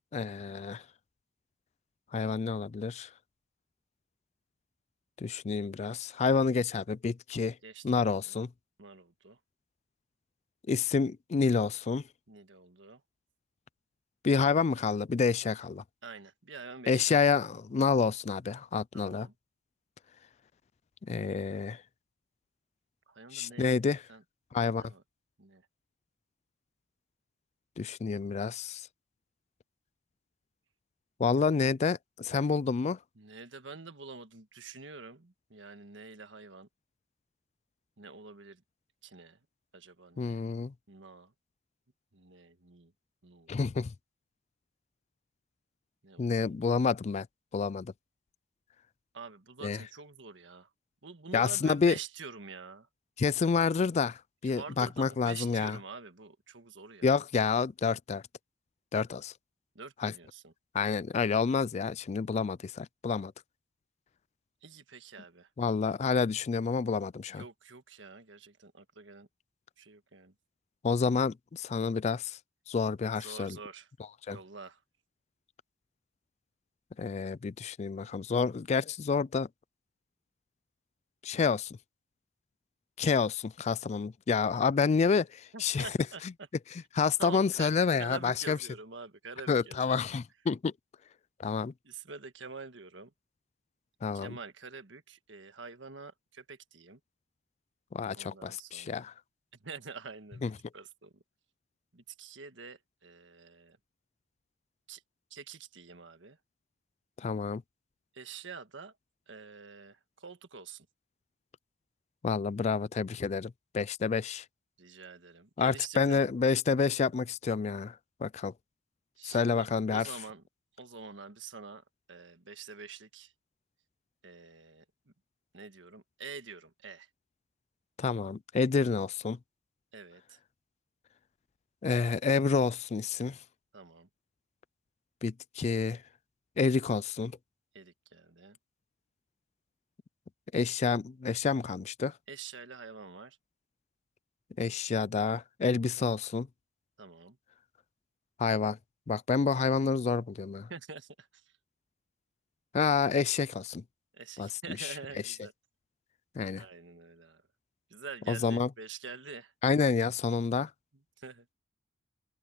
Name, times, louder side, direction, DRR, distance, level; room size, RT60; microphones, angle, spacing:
voice 1, 0.1-0.8 2.1-3.1 5.2-7.6 7.8-8.5 10.7-12.0 14.2-15.8 16.9-19.3 21.0-21.8 23.3-24.0 24.5-24.9 27.8-28.9 31.2-33.0 40.2-40.7 43.5-43.9 46.2-47.3 47.5-47.9 49.6-49.8 51.3-52.0 53.2-55.8 57.0-58.2 58.9-59.3 60.0-60.1 60.7-63.3 65.6-67.4 70.8-72.4 72.7-73.6 74.3-74.4 77.0-79.5 81.2-81.8 83.0-85.9 86.9-88.6 89.5-90.7 91.4-91.7 94.0-94.3 97.9-99.1 100.4-100.5 107.2-107.6 112.2-114.4 115.6-118.5 119.2-120.1 128.0-129.4 131.8-133.4 135.2-136.0 136.6-137.3 140.5-142.1 144.6-146.5 148.4-148.8 149.1-150.7 152.7-153.8 154.4-154.5 154.8-154.9 156.4-156.6 158.3-158.7 159.6-160.7, left 5 dB, 35° left, 0.3 m, -29 dB
voice 2, 7.6-8.3 8.8-9.4 12.3-13.0 16.0-17.2 18.9-19.3 23.1-23.8 24.1-24.2 24.8-25.0 25.4-25.7 33.2-36.7 38.0-38.6 39.0-39.4 39.7-40.4 40.9-41.3 42.1-42.9 43.2-43.5 46.0-46.4 46.7-46.9 49.1-50.7 51.0-52.9 54.4-57.2 59.7-60.5 64.6-65.5 67.3-69.3 69.8-70.3 73.2-73.9 74.3-74.8 85.5-86.2 87.2-90.2 91.8-93.1 94.1-97.0 98.1-99.0 99.6-100.4 100.7-101.2 101.9-103.8 104.9-105.0 105.3-106.4 108.1-108.9 109.3-110.9 114.8-116.2 119.2-120.4 120.8-123.3 124.2-124.8 125.5-127.1 129.9-130.4 133.7-134.1 137.7-138.6 142.3-143.4 147.0-147.4 150.7-151.5 154.1-155.5 156.5-157.4 157.9-159.5 161.2-161.5, right 5 dB, 85° right, 1.5 m, -46 dB
open air
head